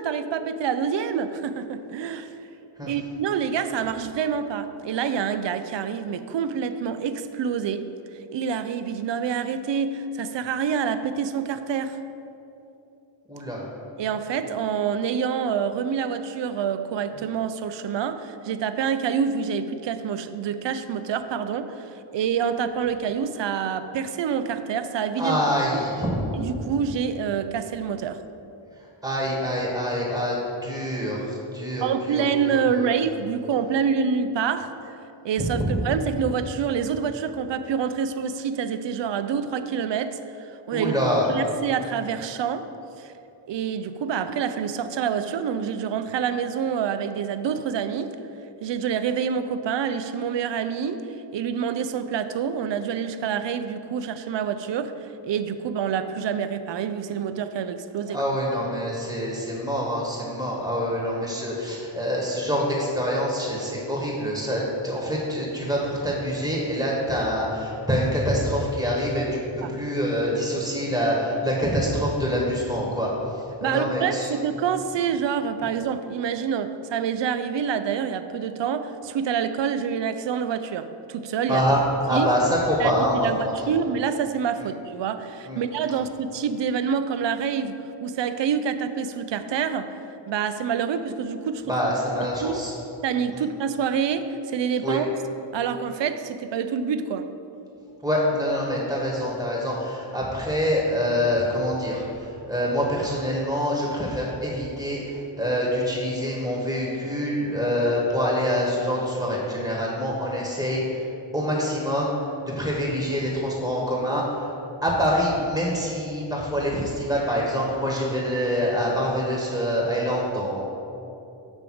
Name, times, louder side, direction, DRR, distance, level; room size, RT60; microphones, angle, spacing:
voice 1, 0.0-2.3 2.9-7.9 8.3-12.0 14.0-25.4 25.7-25.8 26.3-28.2 31.8-35.0 35.2-40.9 41.3-42.7 43.0-43.1 43.5-48.2 48.6-51.0 51.3-55.0 55.2-58.2 69.6-69.8 73.6-81.6 82.1-82.3 82.8-90.0 90.3-91.9 92.2-92.7 93.0-95.1 95.5-97.3, right 7 dB, 60° right, 10 dB, 0.5 m, -27 dB
voice 2, 13.3-13.6 25.2-26.2 29.0-32.9 35.4-35.8 40.7-41.3 58.1-74.3 81.5-81.8 82.1-83.5 84.6-84.7 85.4-85.6 91.7-92.7 93.3-93.4 94.8-95.0 98.0-111.0 111.3-112.1 112.6-114.5 114.8-120.6, equal, 5° right, -4 dB, 1.4 m, -25 dB
7.2 x 3.4 x 6.2 m, 2.8 s
cardioid pair, 75°, 49 cm